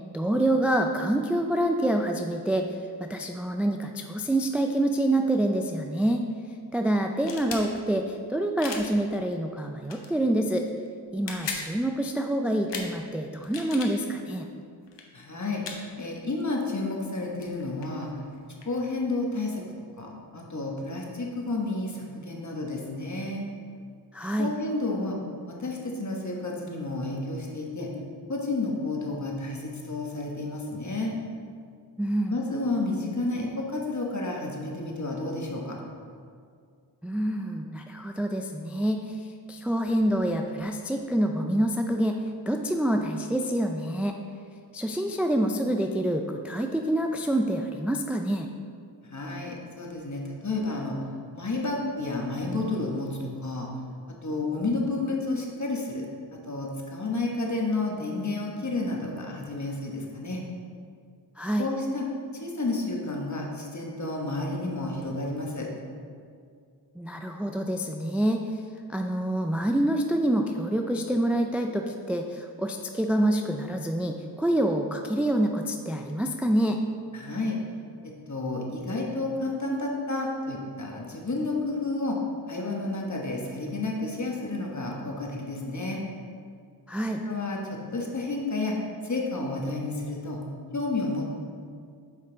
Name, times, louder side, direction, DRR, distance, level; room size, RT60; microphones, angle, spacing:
voice 1, 0.1-2.7 3.0-6.2 6.7-10.6 11.1-14.5 24.1-24.5 32.0-32.3 37.0-39.2 39.5-42.2 42.5-44.1 44.7-48.5 61.4-61.7 67.0-68.4 68.9-76.8 86.9-87.2, right 1 dB, 5° right, 3 dB, 0.3 m, -26 dB
sound 1, 7.2-7.7 8.6-8.9 9.9-10.1 11.1-11.7 12.7-12.9 13.4-13.9 14.9-15.0 15.6-15.8 17.2-17.3 17.4-18.7, left 4 dB, 80° left, 0.9 m, -36 dB
voice 2, 15.1-15.6 16.0-18.1 18.7-19.6 20.0-23.4 24.4-25.2 25.5-27.9 28.3-31.1 32.3-35.8 49.1-51.0 51.3-53.7 54.2-56.1 56.3-60.4 61.6-62.0 62.3-65.7 77.2-77.6 78.0-82.2 82.5-86.0 87.2-88.8 89.0-90.4 90.7-91.2, left 2 dB, 45° left, -1 dB, 1.2 m, -31 dB
6.5 x 5.4 x 3.8 m, 2.2 s
wide cardioid pair, 60°, 42 cm